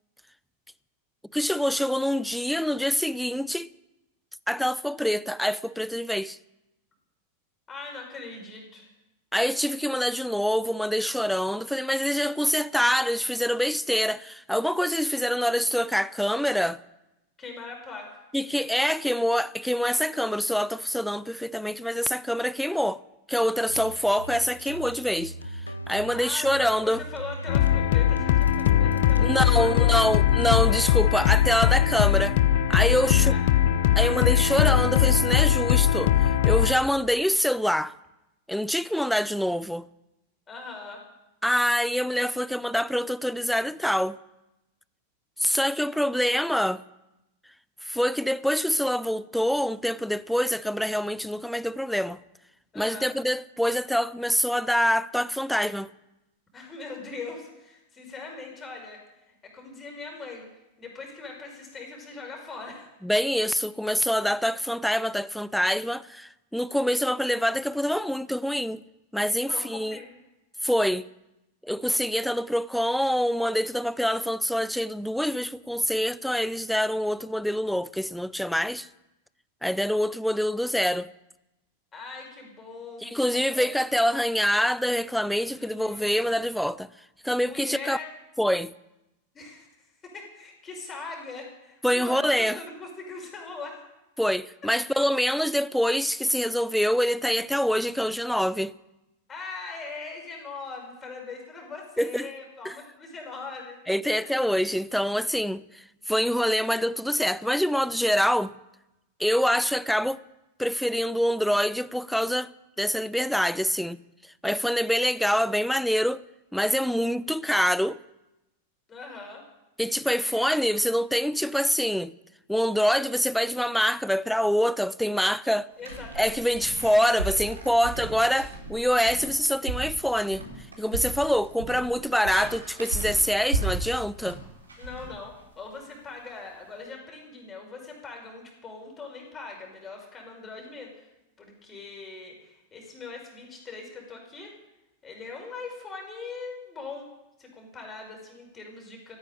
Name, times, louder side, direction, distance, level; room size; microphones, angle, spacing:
voice 1, 1.3-3.7 4.5-6.4 9.3-16.8 18.3-23.0 23.3-25.4 25.9-27.0 29.2-32.4 32.7-33.3 34.0-37.9 38.5-39.9 41.4-44.2 45.4-46.8 47.8-52.2 52.8-55.9 63.0-68.8 69.1-70.0 70.6-71.1 71.6-78.9 79.6-81.1 83.0-86.9 87.2-88.0 88.4-88.7 91.8-92.6 94.2-98.8 102.0-102.3 102.6-102.8 103.9-108.5 109.2-110.2 110.6-112.5 112.8-114.0 114.4-116.2 116.5-118.0 119.8-122.1 122.5-125.7 126.2-130.4 130.8-134.4, equal, ahead, 0.4 m, -25 dB
voice 2, 7.7-8.9 17.4-18.2 26.1-30.0 31.7-32.1 32.9-33.5 40.5-41.0 52.7-53.1 56.5-59.0 59.3-60.5 60.8-62.9 69.5-70.2 71.8-71.9 81.9-84.0 85.5-86.0 87.4-88.1 89.3-89.7 90.0-93.8 94.6-94.7 99.3-103.8 104.2-104.4 118.9-119.4 120.2-120.5 125.8-126.4 131.7-131.8 134.8-141.1 141.4-144.5 145.0-147.1 147.4-149.2, left 4 dB, 20° left, 5.4 m, -41 dB
sound 1, 23.7-31.7, right 1 dB, 80° left, 0.9 m, -38 dB
sound 2, 27.5-36.7, left 11 dB, 55° left, 1.1 m, -21 dB
sound 3, 125.8-135.6, right 3 dB, 75° right, 3.7 m, -34 dB
15.0 x 9.4 x 10.0 m
figure-of-eight pair, 90°, 0 cm